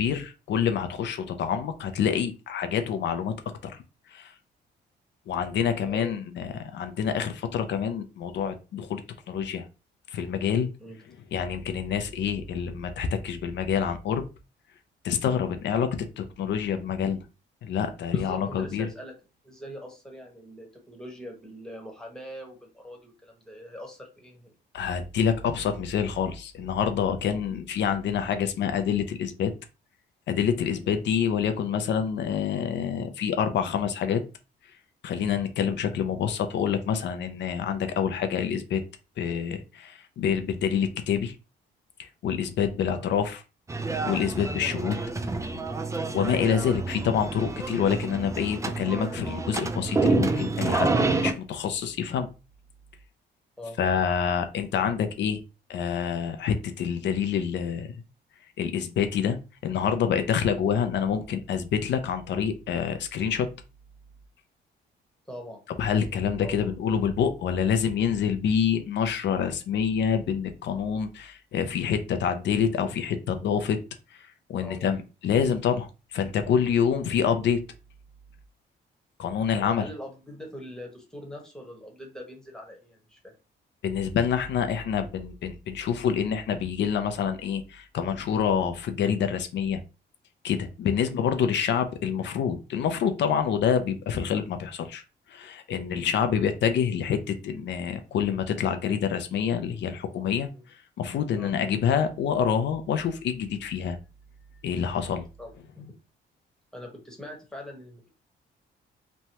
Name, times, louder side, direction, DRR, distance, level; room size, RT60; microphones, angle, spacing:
voice 1, 0.0-3.3 3.6-3.8 4.1-4.3 5.3-9.0 9.3-9.7 10.1-10.7 11.3-14.3 15.0-17.2 17.6-18.9 24.7-29.5 30.3-34.2 35.0-38.8 39.2-41.3 42.0-43.4 44.0-45.0 46.1-52.3 53.8-55.4 55.7-57.9 58.6-59.4 59.6-63.5 65.8-73.8 74.2-77.6 79.2-79.8 83.8-89.8 90.4-95.0 95.3-100.5 101.0-104.0 104.6-105.3, left 7 dB, 65° left, 7 dB, 0.5 m, -27 dB
voice 2, 5.7-6.2 10.8-11.0 18.1-19.1 19.4-24.5 42.8-43.1 44.9-45.0 45.5-45.7 53.6-53.8 65.3-65.6 66.4-66.6 74.6-74.9 79.5-83.3 96.0-96.1 100.5-100.6 101.3-101.5 105.4-105.9 106.7-108.1, left 1 dB, 5° left, 1 dB, 1.2 m, -42 dB
sound 1, 43.7-51.3, right 3 dB, 15° right, 0.4 m, -28 dB
3.1 x 2.2 x 2.8 m, 0.31 s
cardioid pair, 90°, 20 cm